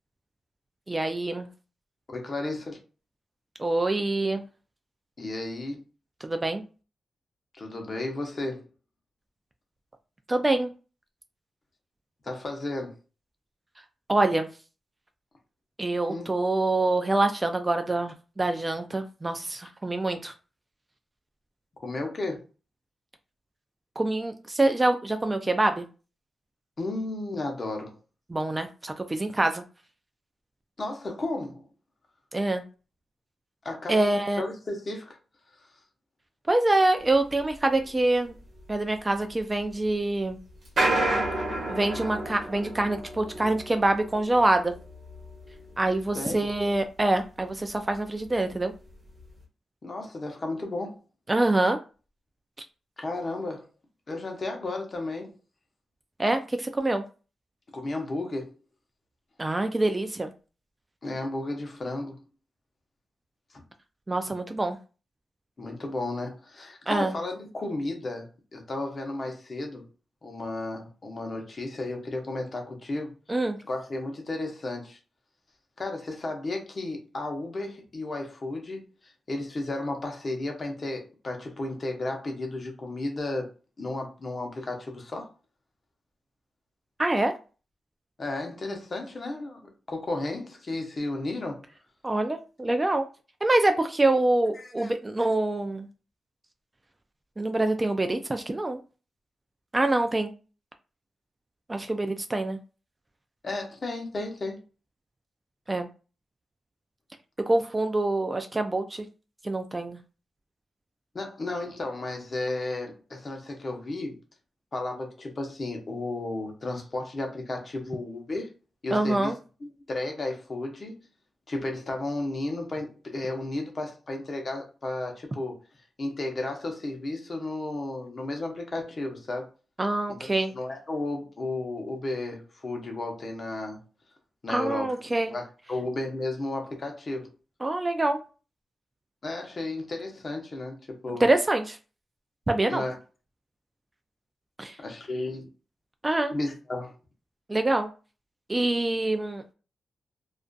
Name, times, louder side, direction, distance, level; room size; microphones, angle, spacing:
voice 1, 0.9-1.5 3.6-4.4 6.2-6.6 10.3-10.7 14.1-14.5 15.8-20.3 24.0-25.9 28.3-29.6 32.3-32.6 33.9-34.4 36.5-38.4 38.7-40.4 41.7-44.7 45.8-48.7 51.3-51.8 56.2-57.0 59.4-60.3 64.1-64.8 66.9-67.1 73.3-73.6 87.0-87.3 92.0-93.1 93.4-95.9 97.4-98.8 99.7-100.3 101.7-102.6 105.7-105.9 107.5-109.1 109.4-110.0 118.9-119.3 129.8-130.5 134.5-135.3 137.6-138.2 141.2-141.8 142.5-142.8 144.6-144.8 146.0-146.3 147.5-147.9 148.5-149.4, right 2 dB, 25° right, 0.3 m, -25 dB
voice 2, 2.1-2.8 5.2-5.8 7.5-8.7 12.2-13.0 16.1-16.3 21.8-22.4 26.8-27.9 30.8-31.7 33.6-35.2 46.1-46.5 49.8-51.0 53.0-53.6 54.1-55.3 57.7-58.5 61.0-62.2 63.5-63.6 65.6-69.8 70.2-73.2 73.7-75.0 75.8-83.5 83.8-85.3 88.2-91.7 94.5-94.9 103.4-104.6 111.1-114.2 114.7-118.5 118.8-119.3 119.6-121.0 121.5-125.5 126.0-129.5 130.1-130.2 130.5-133.8 134.4-135.0 135.3-137.3 139.2-141.2 142.7-143.0 144.8-145.5 146.3-146.9, left 2 dB, 45° left, 0.7 m, -33 dB
sound 1, 37.3-37.4 37.8-37.9 38.5-38.7 39.4-39.6 40.6-46.9 47.5-47.7 47.9-48.0 48.5-48.6 49.2-49.3, right 2 dB, 65° right, 0.9 m, -31 dB
2.4 x 2.4 x 2.2 m
cardioid pair, 70°, 0 cm